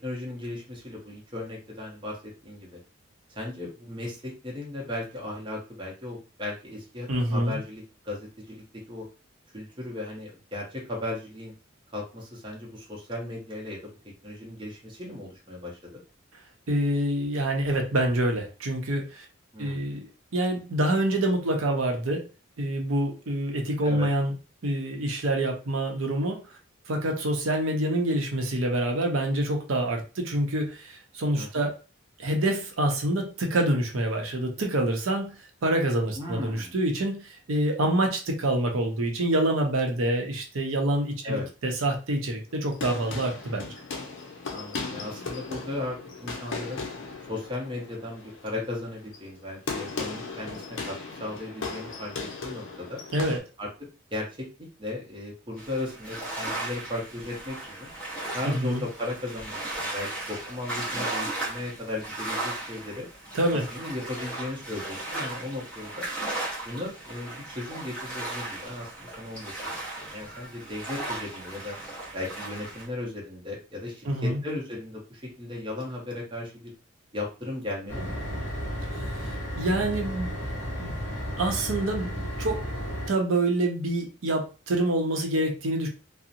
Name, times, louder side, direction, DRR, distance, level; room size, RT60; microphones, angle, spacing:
voice 1, 0.0-2.2 2.4-2.7 3.3-9.0 9.5-11.5 11.9-13.9 14.2-16.0 19.5-19.9 23.8-24.1 31.3-31.7 36.2-36.7 41.2-41.5 44.5-46.8 47.3-52.1 52.4-53.0 53.6-53.7 54.1-54.5 54.8-57.9 58.3-63.1 63.5-66.1 66.6-71.8 72.1-76.7 77.1-78.2, left 2 dB, 25° right, -2 dB, 0.7 m, -36 dB
voice 2, 7.1-7.6 16.7-19.3 19.6-22.2 22.6-24.3 24.6-26.4 26.9-31.8 32.2-35.3 35.6-43.7 53.1-53.4 58.4-58.8 63.3-63.7 74.0-74.4 79.0-80.4 80.8-81.0 81.4-82.6 83.1-85.9, right 1 dB, 75° right, 2 dB, 0.6 m, -26 dB
sound 1, 42.5-53.4, left 4 dB, 65° left, 0.5 m, -37 dB
sound 2, 55.6-72.9, right 2 dB, 5° left, 0.8 m, -36 dB
sound 3, 77.9-83.1, equal, 35° left, 1.0 m, -33 dB
2.7 x 2.0 x 2.4 m, 0.33 s
head